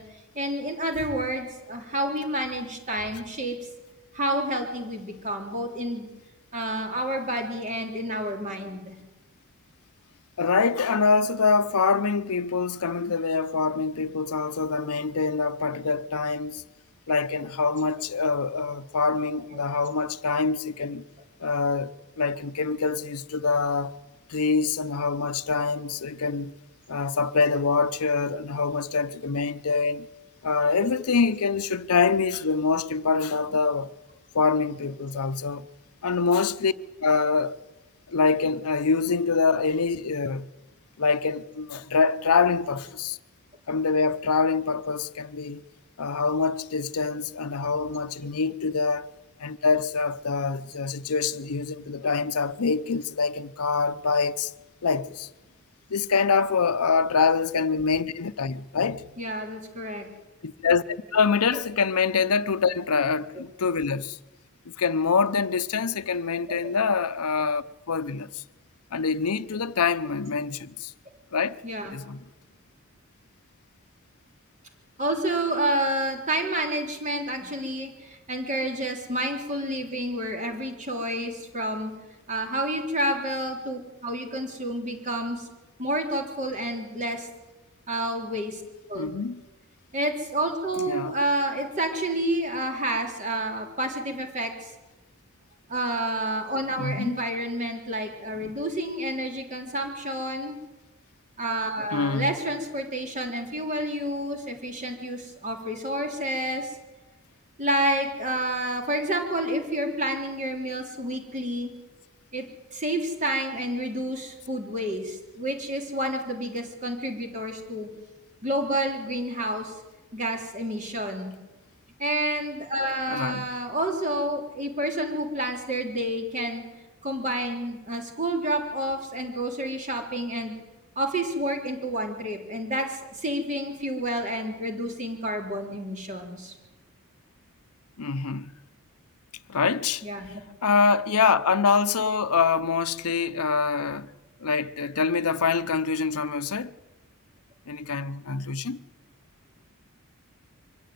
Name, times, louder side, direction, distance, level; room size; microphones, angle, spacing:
voice 1, 0.0-3.6 4.1-6.1 6.5-9.0 19.5-19.6 59.2-60.1 66.5-66.7 71.6-72.0 75.0-81.9 82.3-85.5 85.8-87.3 87.9-88.6 88.9-89.1 89.9-94.7 95.7-100.6 101.4-106.8 107.6-111.7 112.3-112.4 112.7-117.9 118.4-119.7 120.1-121.3 122.0-126.6 127.0-130.6 131.0-136.5 140.0-140.4, right 1 dB, 35° right, 3.5 m, -29 dB
voice 2, 10.4-16.6 17.1-21.0 21.4-24.0 24.3-26.5 26.9-30.1 30.4-33.9 34.3-35.6 36.0-36.7 37.0-37.6 38.1-40.5 41.0-43.2 43.7-45.6 46.0-49.1 49.4-54.5 54.8-55.3 55.9-59.0 60.4-64.2 64.7-68.4 68.9-70.9 71.3-71.6 71.9-72.2 88.9-89.4 90.8-91.1 96.8-97.2 98.4-98.5 101.9-102.3 123.1-123.4 138.0-138.5 139.5-140.0 140.6-144.1 144.4-146.7 147.7-148.8, left 5 dB, 90° left, 0.7 m, -25 dB
24.5 x 16.0 x 9.4 m
head